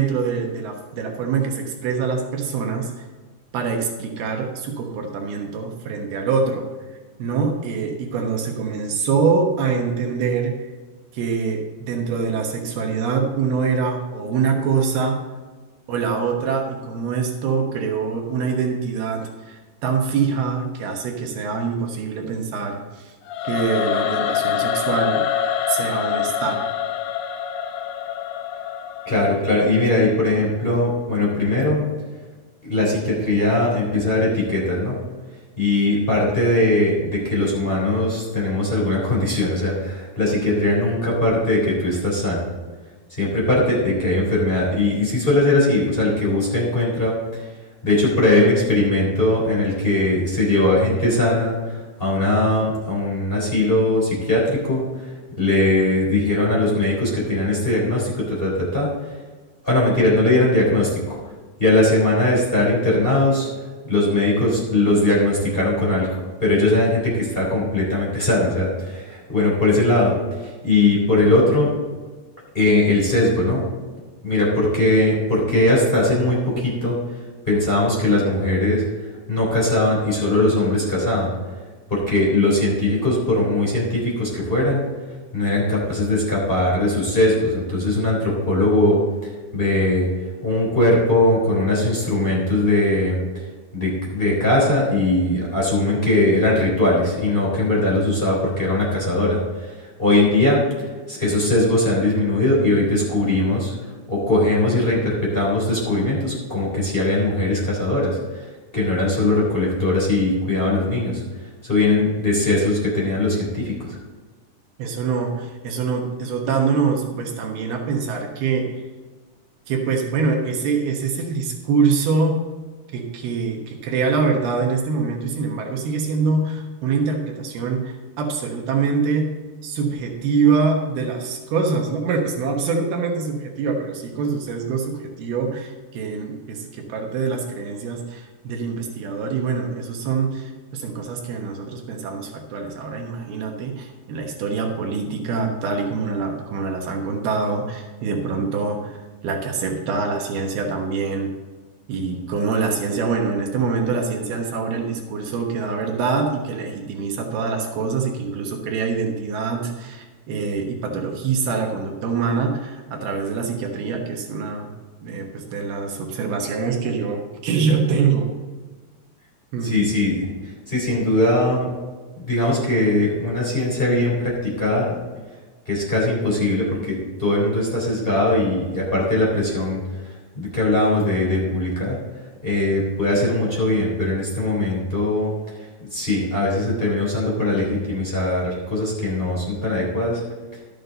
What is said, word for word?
dentro de, de, la, de la forma en que se expresa a las personas para explicar su comportamiento frente al otro, ¿no? Eh, y cuando se comenzó a entender que dentro de la sexualidad uno era o una cosa o la otra, y como esto creó una identidad tan fija que hace que sea imposible pensar que la orientación sexual sea un estado. Claro, claro. Y mira, y por ejemplo, bueno, primero, la psiquiatría empieza a dar etiquetas, ¿no? Y parte de, de que los humanos tenemos alguna condición, o sea, la psiquiatría nunca parte de que tú estás sano, siempre parte de que hay enfermedad. Y, y sí suele ser así, o sea, el que busca encuentra. De hecho, por ahí hay un experimento en el que se llevó a gente sana a, una, a un asilo psiquiátrico. Le dijeron a los médicos que tenían este diagnóstico, ta, ta, ta, ta. Ah, no, mentira, no le dieron diagnóstico. Y a la semana de estar internados, los médicos los diagnosticaron con algo. Pero ellos eran gente que estaba completamente sana. O sea, bueno, por ese lado. Y por el otro, eh, el sesgo, ¿no? Mira, porque, porque hasta hace muy poquito pensábamos que las mujeres no casaban y solo los hombres casaban. Porque los científicos, por muy científicos que fueran, no eran capaces de escapar de sus sesgos. Entonces un antropólogo ve un cuerpo con unos instrumentos de, de, de caza y asumen que eran rituales y no que en verdad los usaba porque era una cazadora. Hoy en día esos sesgos se han disminuido y hoy descubrimos o cogemos y reinterpretamos descubrimientos como que sí habían mujeres cazadoras, que no eran solo recolectoras y cuidaban a los niños. Eso viene de sesgos que tenían los científicos. Eso no, eso no, eso dándonos pues también a pensar que, que pues bueno, ese, ese es el discurso que, que, que crea la verdad en este momento y sin embargo sigue siendo una interpretación absolutamente subjetiva de las cosas, ¿no? Bueno, pues no absolutamente subjetiva, pero sí con su sesgo subjetivo que, es, que parte de las creencias del investigador. Y bueno, esos son pues en cosas que nosotros pensamos factuales. Ahora imagínate en la historia política tal y como nos la, como nos las han contado, y de pronto la que acepta la ciencia también, y como la ciencia, bueno, en este momento la ciencia alza el discurso que da verdad y que legitimiza todas las cosas y que incluso crea identidad eh, y patologiza la conducta humana a través de la psiquiatría, que es una eh, pues de las observaciones que yo, que yo tengo. Sí, sí. Sí, sin duda, digamos que una ciencia bien practicada, que es casi imposible porque todo el mundo está sesgado y, y aparte de la presión de que hablábamos de, de publicar, eh, puede hacer mucho bien, pero en este momento sí, a veces se termina usando para legitimizar cosas que no son tan adecuadas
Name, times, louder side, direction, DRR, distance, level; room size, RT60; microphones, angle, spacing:
voice 1, 0.0-2.9 3.5-6.6 7.2-10.5 11.1-15.2 15.9-23.1 23.4-25.2 25.7-26.7 114.8-118.8 119.7-122.3 122.9-129.3 129.6-151.3 151.9-164.7 165.0-168.3 169.5-169.8, right 5 dB, 80° right, 2 dB, 3.2 m, -24 dB
Singing / Musical instrument, 23.3-30.4, left 9 dB, 85° left, 2.7 m, -25 dB
voice 2, 29.1-31.8 32.6-35.0 35.6-42.4 43.1-47.5 47.8-55.1 55.4-58.9 59.6-61.2 61.6-63.5 63.8-66.1 66.4-71.7 72.5-73.6 74.2-77.0 77.5-78.8 79.3-81.3 81.9-84.8 85.3-90.1 90.4-93.4 93.7-103.7 104.1-108.5 108.7-111.2 111.6-114.0 169.6-170.3 170.7-171.7 172.2-175.0 175.7-182.0 182.4-185.3 185.8-190.2, left 2 dB, 15° left, -5 dB, 3.5 m, -20 dB
12.5 x 8.7 x 4.0 m, 1.4 s
omnidirectional pair, 4.5 m